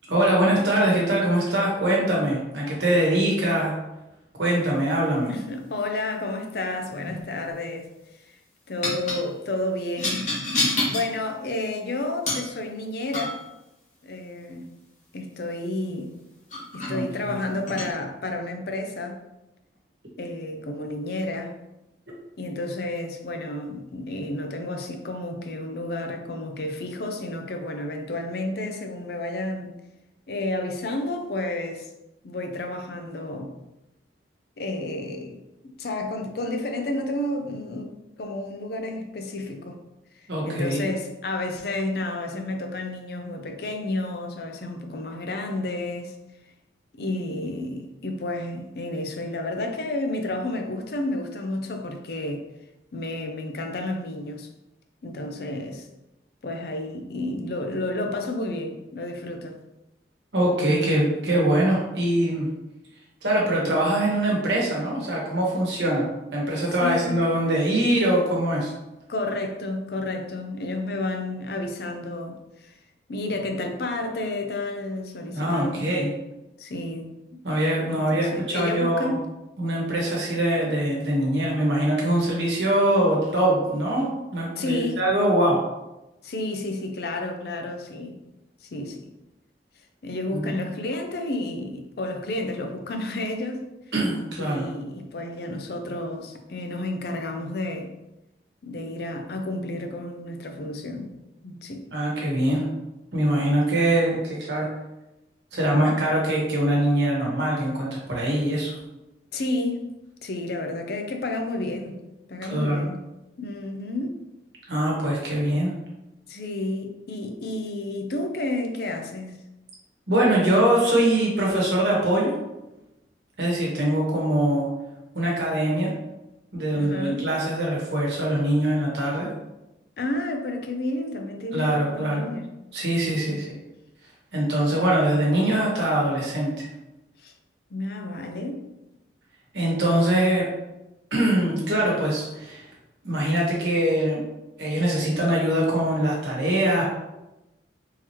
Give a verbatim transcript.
Hola, buenas tardes, ¿qué tal? ¿Cómo estás? Cuéntame, ¿a qué te dedicas? Cuéntame, háblame. Hola, ¿cómo estás? Buenas tardes. ¿Todo, todo bien? Bueno, eh, yo soy niñera. eh, estoy, estoy Ok, trabajando para, para una empresa eh, como niñera. Y entonces, bueno, eh, no tengo así como que un lugar como que fijo, sino que, bueno, eventualmente, según me vayan eh, avisando, pues voy trabajando eh, o sea, con, con diferentes, no tengo mm, como un lugar en específico. ok, Entonces, a veces, nada, a veces me tocan niños muy pequeños, a veces un poco más grandes, y, y pues en eso. Y la verdad que mi trabajo me gusta, me gusta mucho porque me, me encantan los niños. Entonces, pues ahí y lo, lo, lo paso muy bien, lo disfruto. ok, qué, qué bueno. Y claro, pero trabajas en una empresa, ¿no? O sea, ¿cómo funciona? ¿La empresa te va diciendo Sí. dónde ir o cómo es? Correcto, correcto. Ellos me van avisando, mira que en tal parte, tal, Ah, ok. solicitan, sí. No había, no había Entonces, escuchado ellos buscan. yo una empresa así de, de, de niñera. Me imagino que es un servicio top, ¿no? Una- Es Sí, algo wow. sí, sí, sí, claro, claro, sí, sí, sí. Ellos buscan los clientes y, o los clientes los buscan a ellos Claro. y, y pues ya nosotros eh, nos encargamos de, de ir a, a cumplir con nuestra función. Sí. Ah, qué bien. Me imagino que, que claro. Será más caro que, que una niñera normal que encuentras por ahí y eso. Sí, sí, la verdad que, que pagan muy bien, pagan muy Claro. bien. Ujú. Ah, pues qué bien. Sí, ¿y, y tú qué, qué haces? Bueno, yo soy profesor de apoyo, es decir, tengo como una academia de donde doy Ajá. clases de refuerzo a los niños en la tarde. Ah, pero qué bien, también tienes Claro, a, a claro. niños. Sí, sí, sí, sí. Entonces, bueno, desde niños hasta adolescentes. Ah, vale. Entonces, claro, pues imagínate que ellos necesitan ayuda con las tareas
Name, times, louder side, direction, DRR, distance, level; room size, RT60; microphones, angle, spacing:
voice 1, 0.1-3.7 4.4-5.3 16.9-17.3 40.3-40.8 60.3-62.5 63.2-68.7 75.3-76.1 77.4-79.2 79.6-85.6 90.3-90.5 93.9-94.7 101.9-102.7 103.1-104.7 105.5-108.7 112.5-112.9 114.7-115.7 120.1-122.3 123.4-124.7 125.1-125.9 126.5-129.3 131.5-132.2 132.7-133.4 134.3-136.7 139.5-140.5 141.1-142.6 143.0-144.2 144.6-146.8, right 1 dB, 75° right, -3 dB, 1.2 m, -23 dB
voice 2, 5.3-7.9 8.3-8.4 8.7-10.3 10.9-13.4 14.0-14.7 15.1-16.1 16.7-19.2 20.2-21.5 22.4-29.7 30.3-31.9 32.2-33.5 34.6-39.8 40.1-46.2 47.0-52.5 52.9-54.5 55.0-55.9 56.4-59.6 66.8-67.3 69.1-72.7 73.1-75.9 76.6-77.4 77.9-79.2 84.5-85.0 86.2-88.2 88.6-89.1 90.0-93.7 94.4-97.9 98.6-101.1 101.4-101.8 109.3-109.9 110.2-112.0 112.3-113.0 113.4-114.2 116.3-119.4 126.7-127.2 130.0-132.5 133.3-133.4 137.2-137.3 137.7-138.6, left 2 dB, 60° left, 5 dB, 0.5 m, -31 dB
sound 1, 6.9-7.2 8.8-9.2 9.9-11.1 12.3-12.5 13.1-13.4 15.8-15.9 16.5-16.9 17.7-17.9, left 2 dB, 40° left, 1.0 m, -27 dB
3.7 x 2.9 x 3.0 m, 0.95 s
head